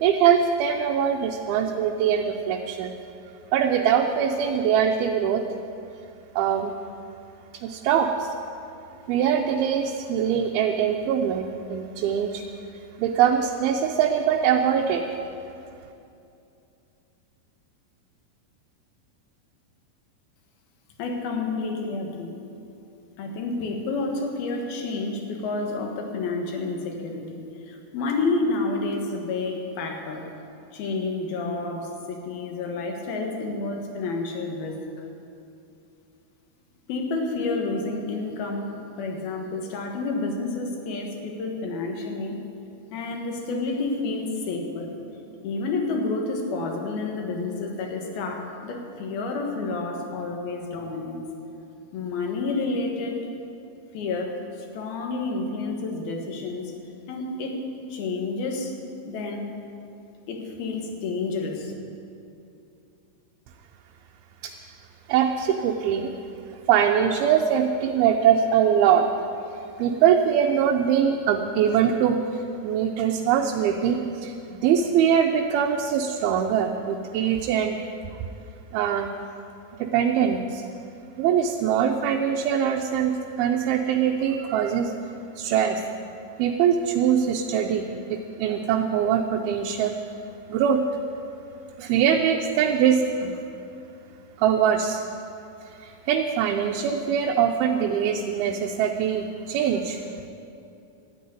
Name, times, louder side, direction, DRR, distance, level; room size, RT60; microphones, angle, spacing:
voice 1, 0.0-2.9 3.5-5.4 6.4-6.7 7.5-8.3 9.1-12.4 13.0-15.0 64.4-64.5 65.1-66.1 66.7-69.1 69.8-77.9 78.7-79.1 79.8-80.6 81.2-84.9 85.4-85.8 86.4-89.9 90.5-90.8 91.8-93.3 94.4-95.0 95.8-100.0, right 8 dB, 80° right, 3 dB, 2.6 m, -22 dB
voice 2, 21.0-22.3 23.2-30.2 30.7-34.9 36.9-42.4 42.9-44.9 45.4-51.2 51.9-53.3 53.9-56.7 57.1-57.6 57.9-58.7 59.0-59.5 60.3-61.7, left 3 dB, 75° left, 2 dB, 3.4 m, -29 dB
12.5 x 9.4 x 9.4 m, 2.7 s
omnidirectional pair, 4.4 m